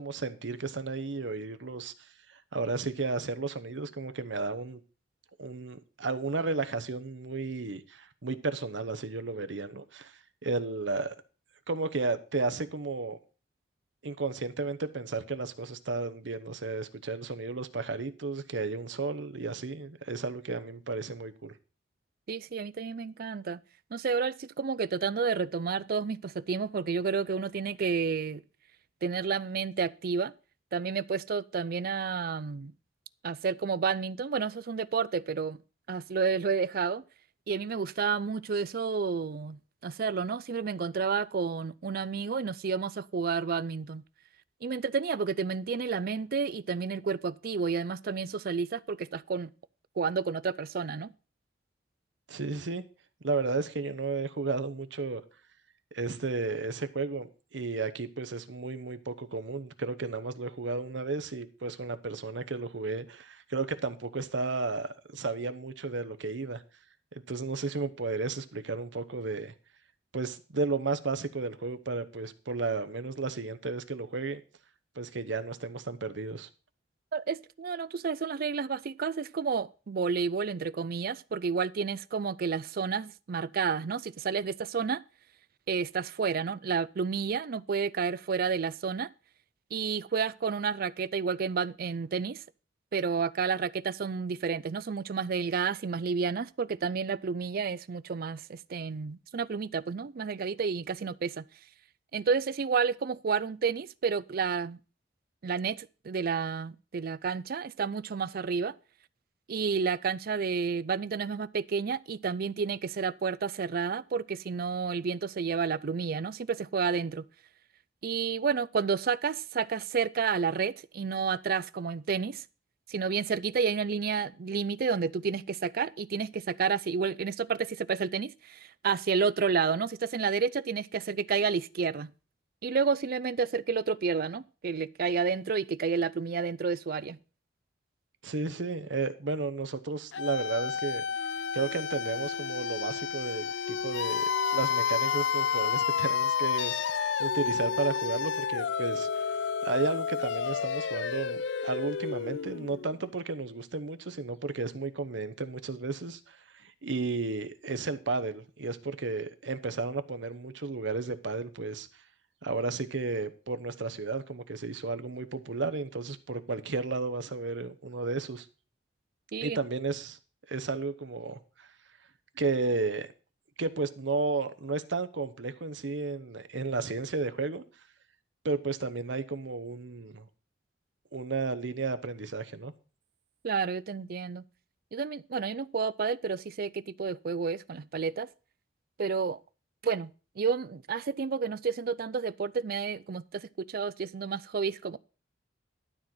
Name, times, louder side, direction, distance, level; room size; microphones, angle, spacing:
voice 1, 0.0-4.8 5.4-11.2 11.7-13.2 14.0-21.5 52.3-52.8 53.2-55.2 55.9-66.6 67.3-69.5 70.1-74.4 75.0-76.5 138.2-141.0 141.5-149.3 149.6-161.9 162.4-168.5 169.4-170.2 170.5-171.7 172.4-173.1 173.6-177.6 178.4-180.3 181.1-182.7, right 3 dB, 80° right, 0.9 m, -33 dB
voice 2, 22.3-23.6 23.9-28.4 29.0-30.3 30.7-32.7 33.2-35.6 35.9-37.0 37.5-44.0 44.6-49.5 50.0-51.1 77.1-85.0 85.7-89.1 89.7-92.4 92.9-101.4 102.1-104.8 105.4-108.7 109.5-117.3 118.0-122.4 122.9-132.1 132.6-137.2 169.3-169.6 183.4-184.4 184.9-188.3 189.0-189.4 189.8-190.1 190.4-195.0, right 5 dB, 55° right, 0.4 m, -30 dB
sound 1, 140.1-152.9, left 7 dB, 70° left, 0.4 m, -30 dB
12.5 x 4.4 x 7.6 m
head